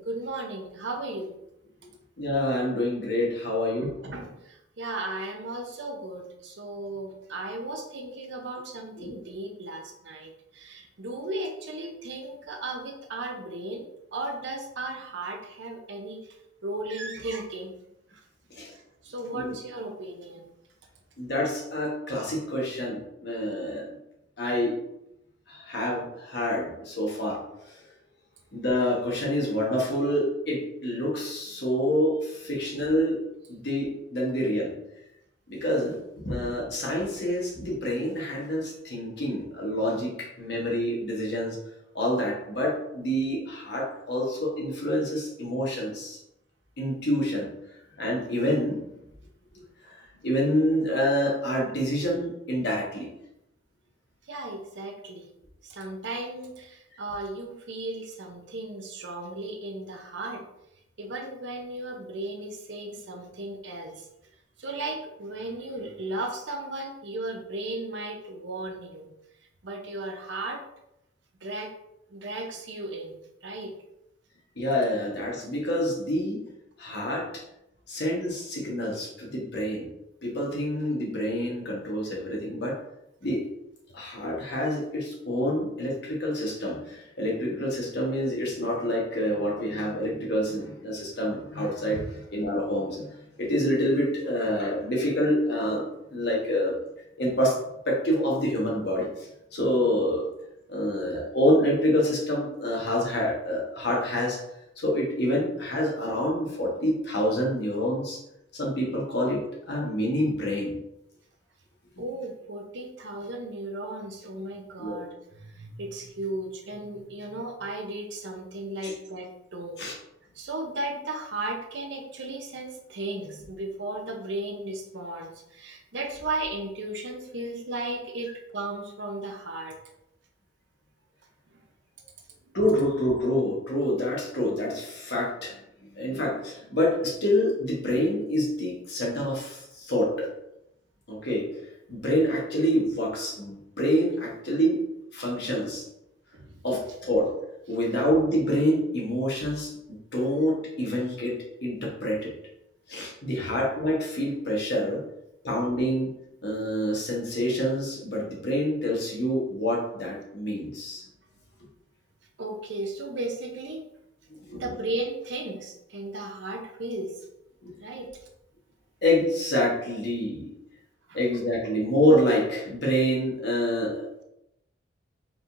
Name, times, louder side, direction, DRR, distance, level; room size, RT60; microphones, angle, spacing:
voice 1, 0.0-1.4 3.8-13.8 14.1-16.2 16.6-17.7 18.7-20.5 54.3-55.3 55.6-60.4 61.0-64.0 64.6-69.1 69.6-70.6 71.4-71.7 72.1-73.7 112.0-115.1 115.4-119.8 120.4-129.8 132.5-132.6 146.3-146.6 153.4-153.5 162.4-163.9 164.5-167.1 167.8-168.1 171.1-171.2, right 2 dB, 65° right, 2 dB, 0.7 m, -35 dB
voice 2, 2.2-3.9 9.0-9.1 18.5-18.7 19.3-19.6 21.2-23.9 24.4-24.8 25.5-27.4 28.5-33.2 33.5-34.7 35.5-41.6 41.9-46.2 46.8-47.5 48.0-48.8 49.5-50.0 50.2-53.1 74.6-76.4 76.8-77.3 77.9-79.9 80.2-82.7 83.2-83.4 83.9-93.1 93.4-95.8 96.1-96.7 97.2-97.6 97.8-99.1 99.5-100.2 100.7-104.4 104.8-108.2 108.5-109.4 109.7-110.8 114.8-115.0 118.8-118.9 119.8-119.9 132.5-135.6 135.9-140.3 141.1-141.4 141.9-144.8 145.1-145.9 146.6-147.3 147.7-149.7 150.1-152.3 152.9-155.0 155.4-156.1 156.4-161.0 164.5-164.7 169.0-170.5 171.1-174.1, equal, 60° left, -2 dB, 1.2 m, -27 dB
4.7 x 3.7 x 2.6 m, 0.83 s
head